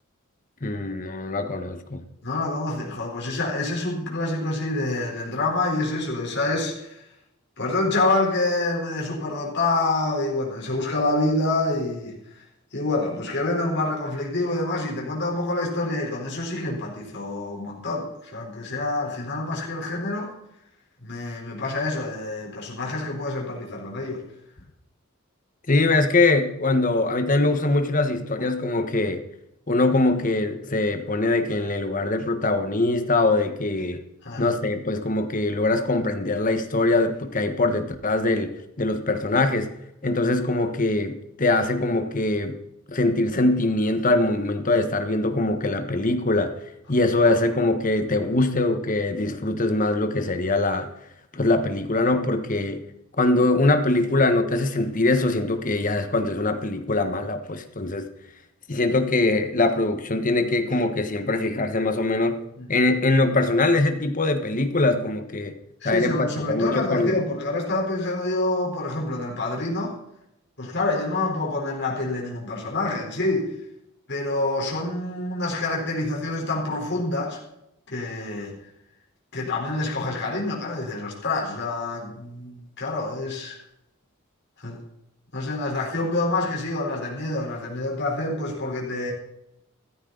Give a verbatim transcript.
Mm, no la conozco. No la conoces, joder, pues esa, ese es un clásico así de, del drama y es eso, esa es pues de un chaval que es superdotado y bueno, se busca la vida y, y bueno, pues que viene un barrio conflictivo y demás y te cuenta un poco la historia y con eso sí que empatizo un montón. O sea, aunque sea al final más que el género, me, me pasa eso, de personajes que puedes empatizar con ellos. Sí, ves que cuando a mí también me gustan mucho las historias, como que uno como que se pone de que en el lugar del protagonista o de que, no Ah, sé, pues como que logras comprender la historia de- que hay por detrás del- de los personajes. Entonces como que te hace como que sentir sentimiento al momento de estar viendo como que la película y eso hace como que te guste o que disfrutes más lo que sería la, pues la película, ¿no? Porque cuando una película no te hace sentir eso, siento que ya es cuando es una película mala, pues entonces sí siento que la producción tiene que como que siempre fijarse más o menos en, en lo personal, en ese tipo de películas, como que sí, saber sobre, sobre empatizar todo la mucho actuación, con... porque ahora estaba pensando yo, por ejemplo, en El Padrino, pues claro, yo no me puedo poner en la piel de ningún personaje, en sí, pero son unas caracterizaciones tan profundas que, que también les coges cariño, claro, dices, ostras, o sea, claro, es... No sé, las de acción veo más que sí, o las de miedo, las de miedo te hacen pues porque te,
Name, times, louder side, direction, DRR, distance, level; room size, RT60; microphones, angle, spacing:
voice 1, 0.6-2.0 25.7-29.2 29.7-34.0 34.4-39.7 40.0-42.6 42.9-46.5 46.9-50.9 51.3-52.8 53.2-58.0 58.7-62.4 62.7-65.5 65.8-67.2, left 2 dB, 40° left, 8 dB, 1.4 m, -22 dB
voice 2, 2.2-7.0 7.6-12.4 12.7-20.3 21.0-24.2 34.2-34.5 62.6-62.7 65.8-70.0 70.6-73.5 74.1-77.4 77.9-78.5 79.3-83.6 84.6-84.8 85.3-89.1, left 2 dB, 55° left, -2 dB, 4.2 m, -27 dB
14.5 x 13.5 x 4.0 m, 0.84 s
head